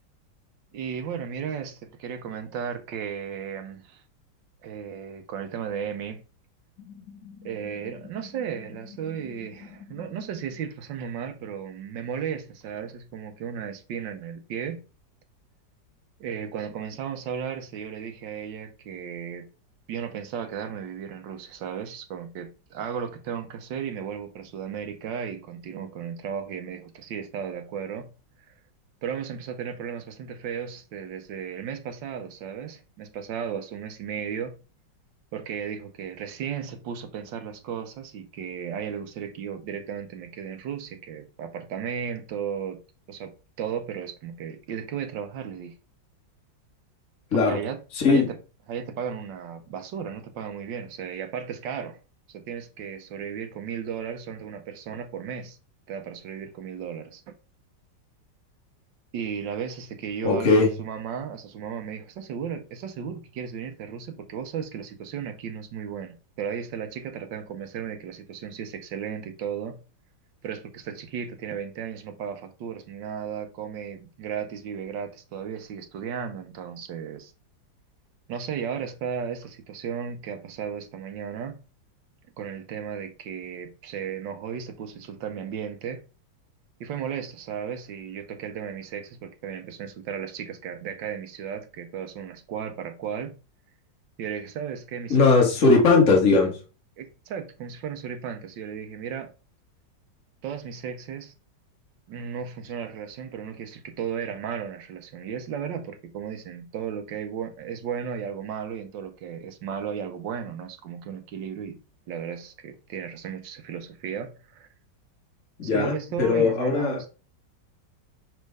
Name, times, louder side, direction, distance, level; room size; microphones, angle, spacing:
voice 1, 0.7-4.0 4.6-6.2 7.4-14.8 16.2-19.5 19.9-28.1 28.5-28.6 29.0-34.6 35.3-42.8 43.1-45.8 47.3-47.8 48.1-48.2 48.7-52.0 52.3-55.6 55.9-57.3 59.1-69.8 70.4-77.3 78.3-81.6 82.4-86.0 86.8-93.4 94.2-95.2 95.6-95.8 97.0-99.3 100.4-101.3 102.1-111.8 112.1-114.7 115.7-117.1, right 7 dB, 80° right, 1.5 m, -35 dB
sound 1, 6.8-10.7, left 7 dB, 75° left, 1.5 m, -47 dB
voice 2, 47.9-48.3 60.2-60.7 95.1-96.6 115.6-117.0, left 4 dB, 45° left, 1.7 m, -19 dB
6.4 x 4.3 x 3.4 m
omnidirectional pair, 2.0 m